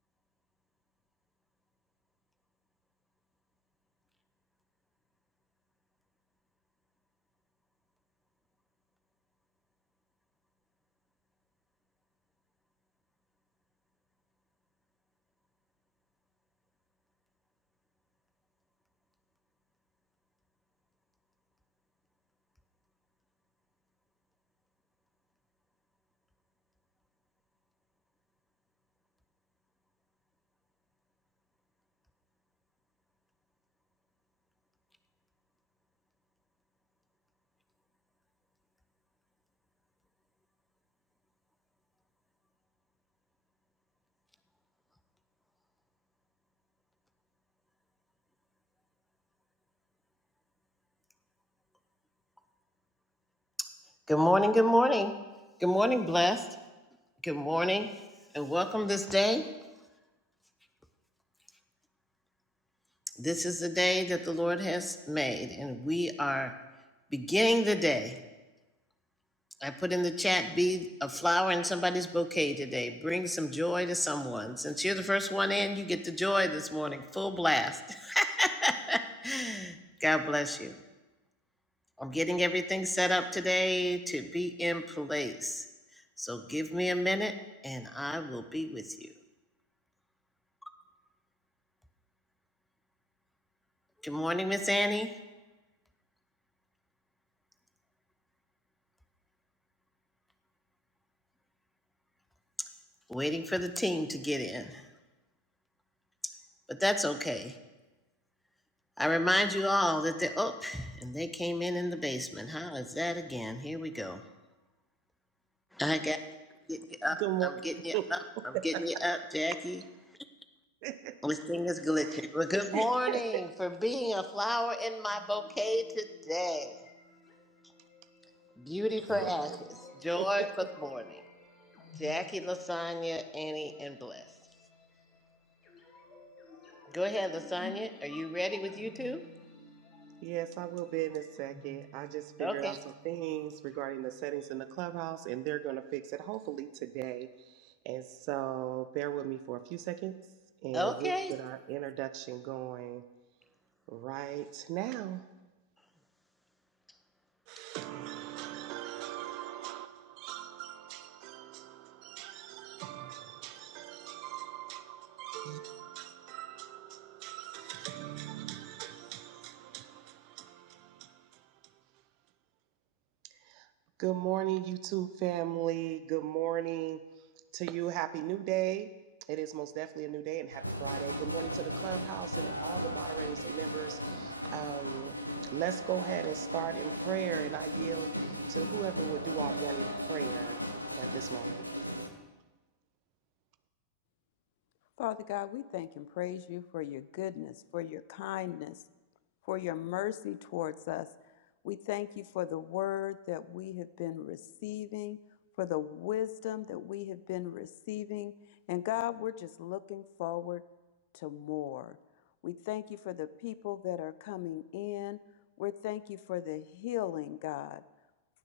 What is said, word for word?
Good morning, good morning. Good morning, Blessed. Good morning, and welcome this day. This is the day that the Lord has made, and we are beginning the day. I put in the chat, be a flower in somebody's bouquet today. Bring some joy to someone. Since you're the first one in, you get the joy this morning, full blast. God bless you. I'm getting everything set up today to be in place. So give me a minute and I will be with you. Good morning, Miss Annie. Waiting for the team to get in. But that's okay. I remind you all that they're up, and they came in in the basement. How is that again? Here we go. I got get you up. I'm getting you up. I'm getting you up, Jackie. This thing is glitching. Well, good morning for being a flower in my bouquet today. Beauty for ashes, joy for the morning. Jackie, Lasagna, Annie, and Blessed. Go ahead, Lasagna. Are you ready with you two? Yes, I will be in a second. I just figured out Okay. some things regarding the settings in the clubhouse, and they're going to fix it hopefully today. And so bear with me for a few seconds, and we'll get Okay. our introduction going right now. Good morning, YouTube family. Good morning to you. Happy new day. It is most definitely a new day, and happy Friday. Good morning to the clubhouse and all the moderators and members. Um, let's go ahead and start in prayer, and I yield to whoever would do our morning prayer at this moment. Father God, we thank and praise you for your goodness, for your kindness, for your mercy towards us. We thank you for the word that we have been receiving, for the wisdom that we have been receiving. And God, we're just looking forward to more. We thank you for the people that are coming in. We thank you for the healing, God.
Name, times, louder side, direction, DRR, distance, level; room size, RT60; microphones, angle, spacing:
voice 1, 54.1-55.1 55.6-56.4 57.2-57.9 58.3-59.4 63.2-66.5 67.1-68.2 69.6-80.8 82.0-85.6 86.2-87.3 87.6-89.1 94.0-95.1 103.1-104.8 106.7-107.5 109.0-114.2 115.8-116.2 116.7-117.1 117.4-118.2 118.4-119.8 121.2-126.8 128.6-129.5 130.0-131.2 132.0-134.2 136.9-139.2 142.4-142.7 150.7-151.3, left 1 dB, 5° left, 9 dB, 1.0 m, -30 dB
voice 2, 117.1-117.5 117.9-118.1 118.4-118.9 120.8-121.2 122.0-122.2 122.7-123.4 129.2-129.3 130.2-130.7 140.2-150.2 150.6-153.0 153.9-155.2 157.5-171.5 173.4-173.7 174.0-177.0 177.5-178.9 179.3-185.2 185.5-190.6 191.0-191.7, right 15 dB, 45° right, 13 dB, 0.6 m, -37 dB
sound 1, 125.1-145.1, left 2 dB, 35° left, 3.0 m, -53 dB
Acoustic guitar / Strum, 129.1-132.7, left 3 dB, 20° left, 3.3 m, -56 dB
sound 2, 180.5-192.1, equal, 90° left, 0.9 m, -36 dB
voice 3, 195.0-198.8 199.5-201.1 201.6-205.2 205.6-208.3 208.7-210.6 211.1-212.0 212.4-215.2 215.6-217.8, left 14 dB, 50° left, 19 dB, 0.4 m, -36 dB
17.5 x 6.5 x 6.7 m, 1.2 s
figure-of-eight pair, 90°, 0 cm